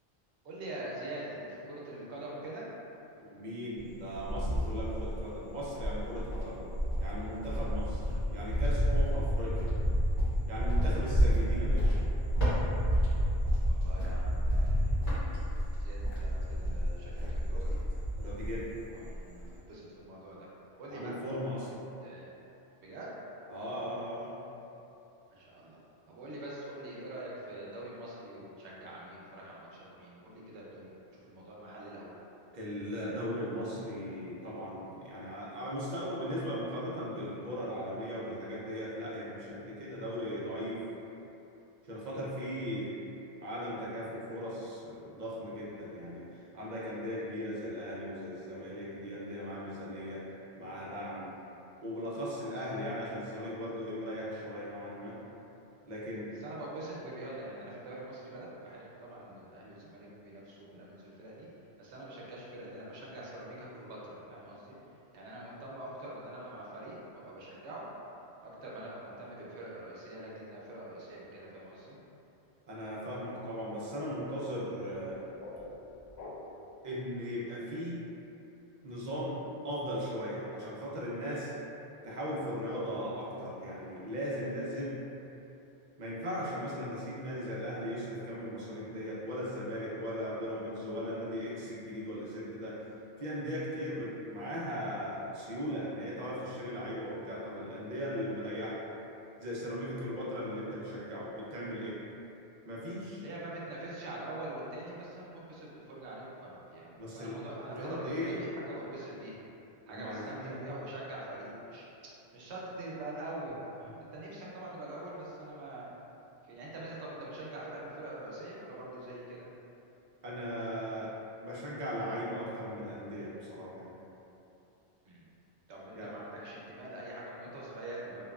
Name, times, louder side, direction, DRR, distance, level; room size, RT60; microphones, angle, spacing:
voice 1, 0.4-2.6 13.7-15.0 15.8-17.8 18.9-20.5 20.8-21.1 22.0-22.3 22.8-23.1 25.3-25.8 26.1-30.9 31.2-32.1 56.4-61.5 61.8-64.8 65.1-67.9 68.4-72.0 103.2-109.4 109.9-111.9 112.3-115.9 116.4-119.5 125.0-125.2 125.7-128.3, right 1 dB, 80° right, -5 dB, 0.9 m, -44 dB
voice 2, 3.2-6.7 7.0-8.0 8.3-9.7 10.5-12.0 18.2-18.8 20.9-21.7 23.5-24.4 32.5-40.8 41.8-43.0 43.4-46.3 46.5-50.3 50.5-51.3 51.8-55.2 55.8-56.3 72.7-75.2 76.8-78.0 78.8-81.5 82.0-85.0 86.0-92.8 93.2-98.8 99.4-102.0 102.6-103.3 107.0-108.4 109.9-110.7 120.2-121.1 121.4-124.0 125.9-126.1, equal, 55° right, -7 dB, 0.5 m, -38 dB
Cricket, 3.9-5.3 5.8-18.7 19.0-19.6, equal, 85° left, 1.2 m, -29 dB
sound 1, 75.1-76.8, left 1 dB, 45° left, 0.8 m, -47 dB
2.9 x 2.2 x 2.3 m, 2.9 s
omnidirectional pair, 1.1 m